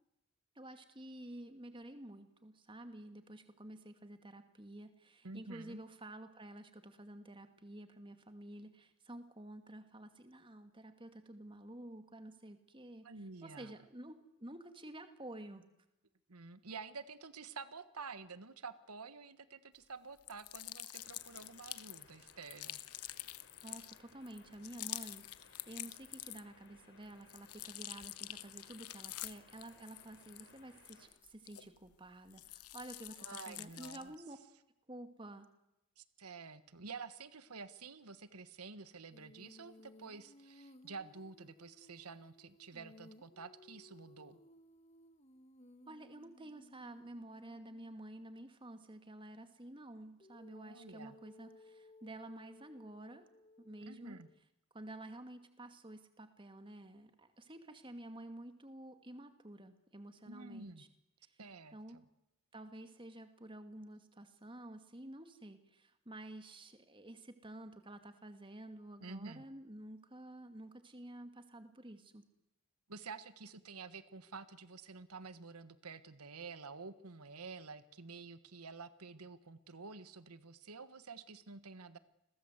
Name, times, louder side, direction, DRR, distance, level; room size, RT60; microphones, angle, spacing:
voice 1, 0.6-13.1 13.4-14.1 14.4-15.7 23.6-34.4 34.9-35.5 45.9-53.2 53.6-54.2 54.7-60.9 61.3-61.4 61.7-62.0 62.5-72.2, right 1 dB, 20° right, 8 dB, 2.3 m, -51 dB
voice 2, 5.2-5.8 13.0-13.7 16.3-22.8 33.2-34.1 36.0-44.4 50.5-51.1 53.8-54.3 60.3-60.8 61.4-62.0 69.0-69.4 72.9-82.0, right 4 dB, 85° right, 13 dB, 1.4 m, -50 dB
sound 1, 20.2-26.7 27.0-31.9 32.3-34.1, left 15 dB, 85° left, 1.1 m, -48 dB
sound 2, 21.0-31.1, left 3 dB, 55° left, 6.4 m, -64 dB
Female singing, 39.1-48.0 50.2-54.4, left 1 dB, 30° left, 1.8 m, -61 dB
30.0 x 21.5 x 8.2 m, 0.88 s
head